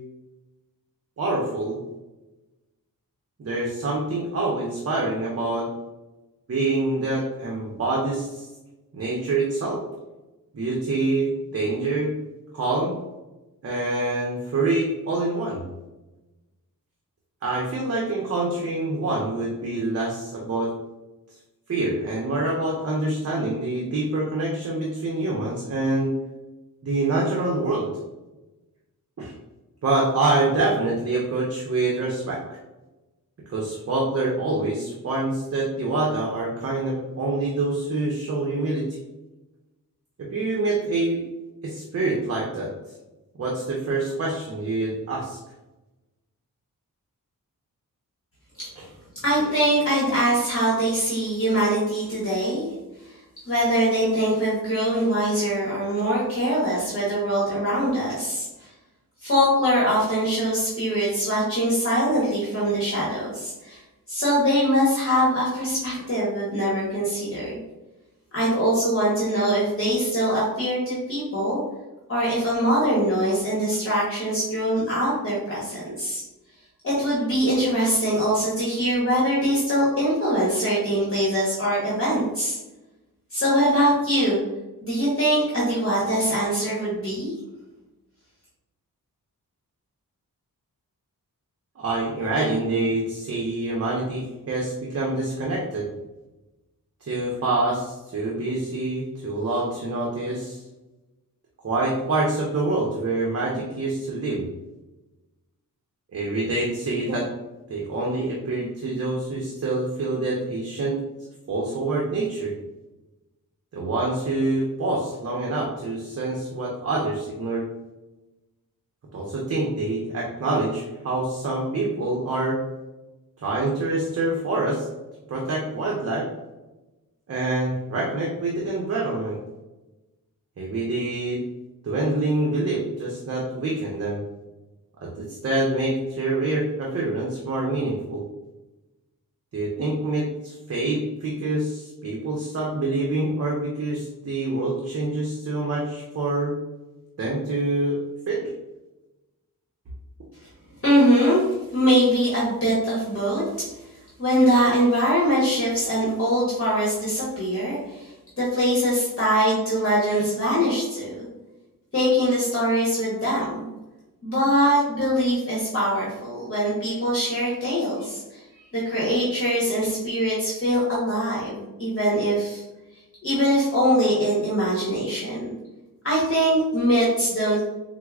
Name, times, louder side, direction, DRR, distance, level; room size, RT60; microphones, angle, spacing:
voice 1, 1.2-1.8 3.4-5.7 6.5-8.5 8.9-9.8 10.5-12.1 12.5-13.0 13.6-15.6 17.4-20.7 21.7-26.1 26.8-27.9 29.2-29.3 29.8-32.4 33.5-38.9 40.3-41.2 41.6-42.7 43.4-45.4 48.8-48.9 91.8-95.9 97.0-100.6 101.6-104.4 106.1-107.3 107.7-111.0 111.5-112.5 113.7-117.6 119.1-122.6 123.4-124.9 125.3-126.3 127.3-129.4 130.6-131.4 131.8-134.2 135.0-138.2 139.5-146.5 147.2-148.0 148.3-148.4, right 2 dB, 45° right, -3 dB, 0.6 m, -26 dB
voice 2, 49.2-52.7 53.5-58.5 59.2-63.8 64.1-67.6 68.3-71.6 72.1-76.2 76.8-82.6 83.3-84.4 84.8-87.3 150.8-151.5 151.7-153.7 154.2-158.1 158.4-161.3 161.9-163.6 164.2-168.4 168.7-172.6 173.2-175.5 176.0-177.7, equal, 40° left, -7 dB, 1.0 m, -22 dB
4.4 x 2.0 x 2.3 m, 1.0 s
wide cardioid pair, 90°, 35 cm